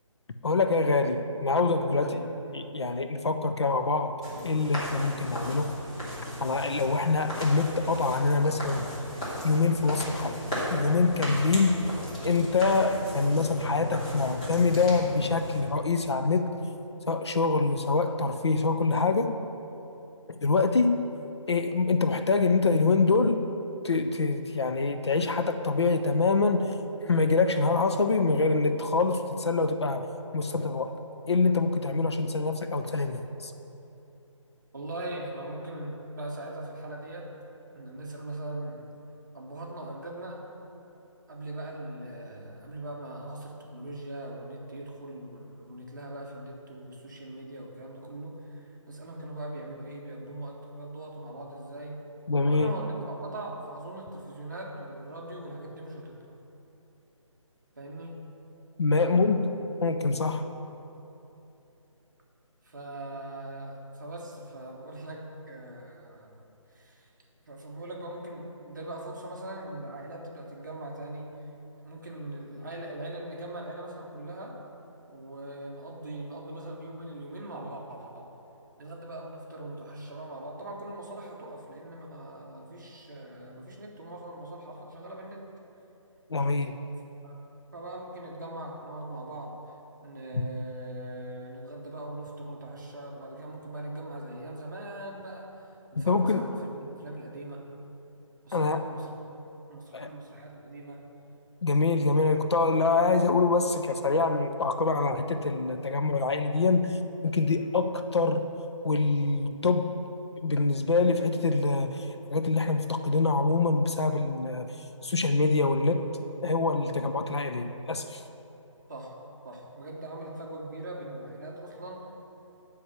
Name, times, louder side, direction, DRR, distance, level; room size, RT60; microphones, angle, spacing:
voice 1, 0.4-2.1 2.5-4.1 4.4-5.7 6.4-8.9 9.4-10.4 10.7-11.8 12.2-16.5 17.1-19.4 20.3-21.0 21.5-23.5 23.8-26.7 27.1-30.0 30.3-30.9 31.3-33.5 52.3-52.7 58.8-59.5 59.8-60.4 86.3-86.7 90.3-90.4 96.0-96.5 98.5-98.8 99.9-100.1 101.6-107.0 107.2-108.5 108.8-109.9 110.4-112.1 112.3-114.7 115.0-116.0 116.4-118.2, left 3 dB, 55° left, 7 dB, 0.5 m, -25 dB
voice 2, 1.9-2.4 34.7-37.4 37.7-38.8 39.3-40.4 41.3-52.0 52.4-56.3 57.8-58.2 58.9-59.1 62.6-66.3 66.7-67.1 67.5-71.3 71.8-74.6 75.1-78.3 78.8-85.5 87.2-87.4 87.7-89.6 90.0-97.7 98.4-99.1 99.7-101.1 107.5-107.7 116.9-117.1 118.9-119.2 119.4-122.1, right 1 dB, 35° right, -2 dB, 1.0 m, -40 dB
sound 1, 4.2-15.6, equal, 10° left, 1.1 m, -36 dB
9.2 x 3.4 x 6.9 m, 3.0 s
figure-of-eight pair, 175°, 17 cm